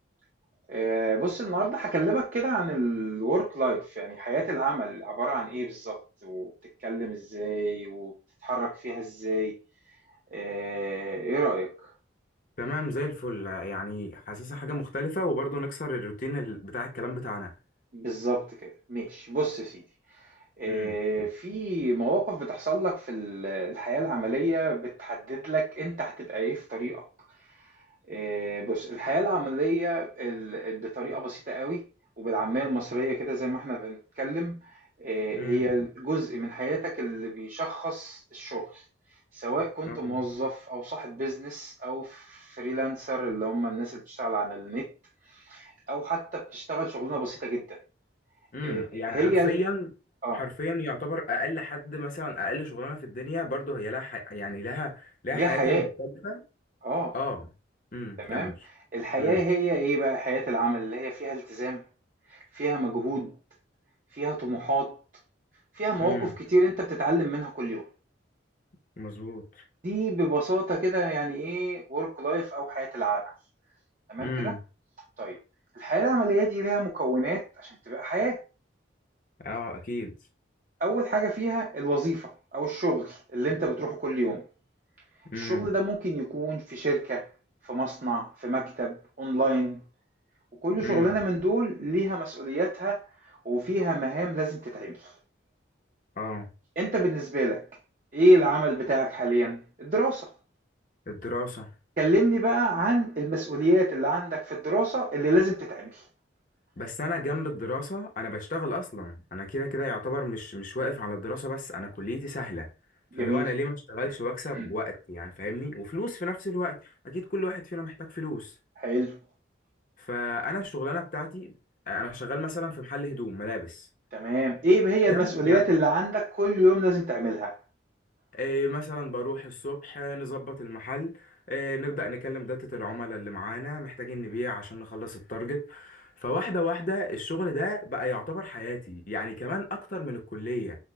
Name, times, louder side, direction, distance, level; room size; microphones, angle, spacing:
voice 1, 0.7-6.5 6.8-8.1 8.4-9.5 10.3-11.9 17.9-19.8 20.2-20.3 20.6-27.0 28.1-31.8 32.2-34.7 35.0-38.8 39.3-44.9 45.3-47.8 48.6-49.5 50.2-50.4 55.3-55.9 56.8-57.1 58.2-58.5 58.9-61.8 62.3-63.3 64.1-65.0 65.7-67.8 69.8-73.4 74.1-74.5 75.2-75.4 75.7-78.4 80.8-84.4 85.3-87.3 87.6-89.8 90.6-95.1 96.8-97.6 98.1-100.3 102.0-106.0 113.1-113.5 114.5-114.7 118.8-119.2 124.1-127.6, right 1 dB, 40° right, 0.6 m, -28 dB
voice 2, 12.6-17.5 20.7-21.3 35.3-35.6 39.9-40.2 48.5-49.9 50.3-56.4 57.1-57.5 57.9-58.5 59.2-59.4 66.0-66.3 69.0-69.6 74.2-74.6 79.4-80.1 85.3-85.6 90.8-91.1 96.2-96.5 101.1-101.7 106.8-112.7 113.1-118.5 120.0-121.5 121.9-123.9 125.1-125.6 128.3-140.8, left 1 dB, 45° left, 0.7 m, -33 dB
5.7 x 2.1 x 2.2 m
head